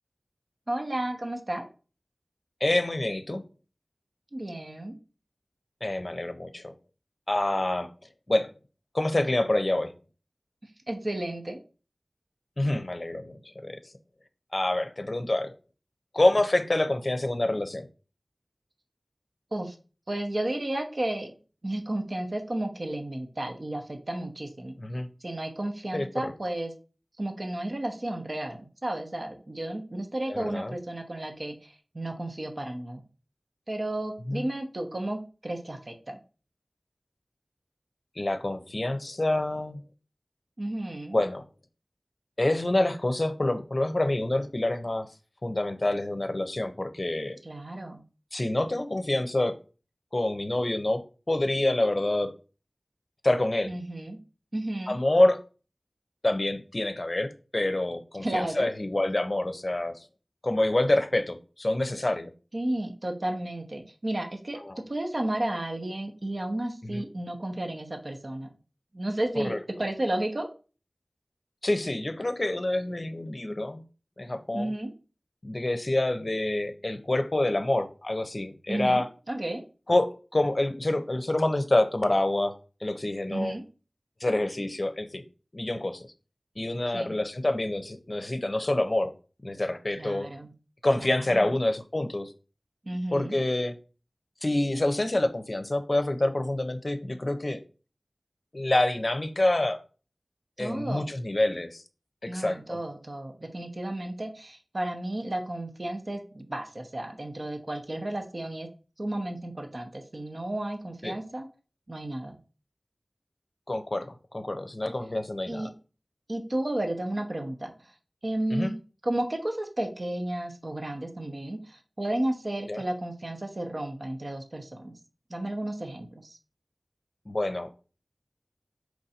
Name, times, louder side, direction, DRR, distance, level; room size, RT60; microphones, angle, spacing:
voice 1, 0.7-1.7 4.3-4.9 10.9-11.6 19.5-19.8 20.1-21.3 21.6-24.8 25.2-26.7 27.2-33.0 33.7-36.2 40.6-41.2 47.4-48.0 53.7-54.2 54.5-55.0 58.2-58.7 62.5-64.6 64.9-68.5 68.9-70.5 74.5-74.9 78.7-79.6 83.3-83.6 86.9-87.2 90.0-90.5 90.9-91.5 92.8-93.4 100.6-101.2 102.3-108.7 109.0-111.5 111.9-112.4 115.5-115.7 116.3-117.7 118.2-118.8 119.0-125.0 125.3-126.4, right 1 dB, 60° right, 3 dB, 0.8 m, -33 dB
voice 2, 2.6-3.4 5.8-6.7 7.3-7.9 8.3-8.5 8.9-9.9 12.6-13.8 14.5-15.5 16.1-17.9 24.8-25.1 25.9-26.3 30.3-30.7 34.3-34.4 38.2-39.8 41.1-41.4 42.4-45.1 45.4-47.4 48.3-49.5 50.1-51.0 51.3-52.3 53.2-53.7 54.9-55.4 56.2-60.0 60.4-62.3 64.6-64.8 66.8-67.0 69.4-69.6 71.6-73.8 74.2-74.7 75.4-79.1 79.9-82.5 82.8-83.5 84.2-85.2 85.5-86.0 86.6-89.1 89.4-90.3 90.8-92.3 93.1-93.7 94.4-97.6 98.5-99.8 100.6-101.8 102.2-102.8 111.0-111.2 113.7-115.7 118.5-118.7 122.7-122.8 127.3-127.7, left 1 dB, 50° left, 9 dB, 0.6 m, -27 dB
4.6 x 2.6 x 4.1 m, 0.36 s
wide cardioid pair, 45°, 0 cm